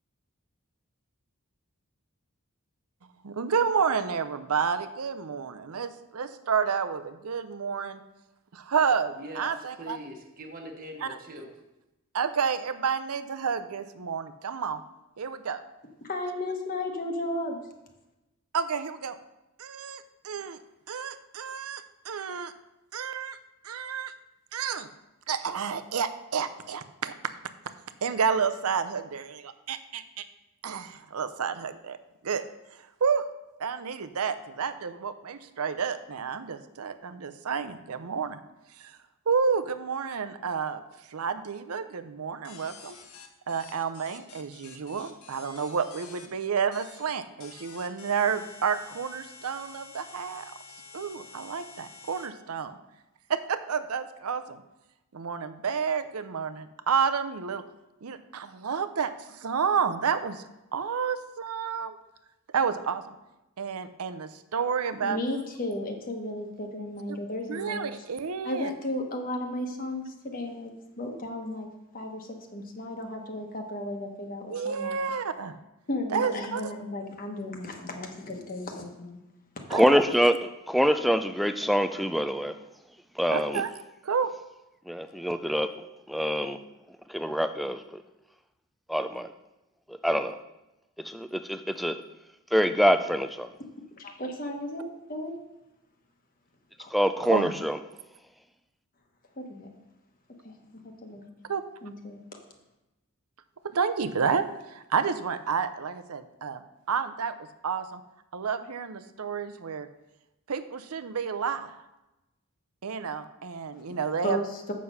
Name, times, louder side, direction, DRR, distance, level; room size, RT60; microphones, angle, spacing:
voice 1, 3.2-8.0 8.5-10.0 11.0-11.1 12.1-14.8 15.2-15.6 18.5-19.2 19.6-20.6 20.9-22.5 22.9-23.4 23.6-24.1 24.5-24.9 25.3-27.1 28.0-30.2 30.6-32.0 32.2-32.4 33.0-33.2 33.6-38.4 38.8-38.9 39.3-40.8 41.1-43.0 43.5-50.5 50.9-52.8 53.3-54.6 55.1-57.6 58.0-60.4 60.7-62.0 62.5-63.0 63.6-65.2 67.5-68.7 74.5-75.6 76.1-76.6 79.7-80.0 83.3-83.7 84.0-84.3 97.2-97.5 101.5-101.6 103.6-106.6 106.9-107.3 107.6-108.0 108.3-109.9 110.5-111.7 112.8-114.4, right 6 dB, 85° right, 11 dB, 0.6 m, -30 dB
voice 2, 9.1-11.5, equal, 40° right, 2 dB, 1.2 m, -42 dB
voice 3, 16.0-17.6 65.0-67.9 68.4-70.7 71.0-71.7 71.9-75.1 75.9-79.2 94.0-94.8 95.1-95.3 96.8-96.9 99.4-99.7 100.4-100.5 101.0-101.5 101.8-102.2 114.2-114.7, left 1 dB, 40° left, 2 dB, 1.1 m, -34 dB
sound 1, 42.4-46.3 46.7-47.1 47.4-52.3, left 5 dB, 80° left, 1.1 m, -49 dB
voice 4, 79.7-82.6 83.2-83.6 84.9-85.7 86.1-86.6 87.1-88.0 88.9-89.3 89.9-90.4 91.0-92.0 92.5-93.5 96.9-97.8, equal, ahead, 9 dB, 0.3 m, -25 dB
7.7 x 6.2 x 5.6 m, 0.97 s
head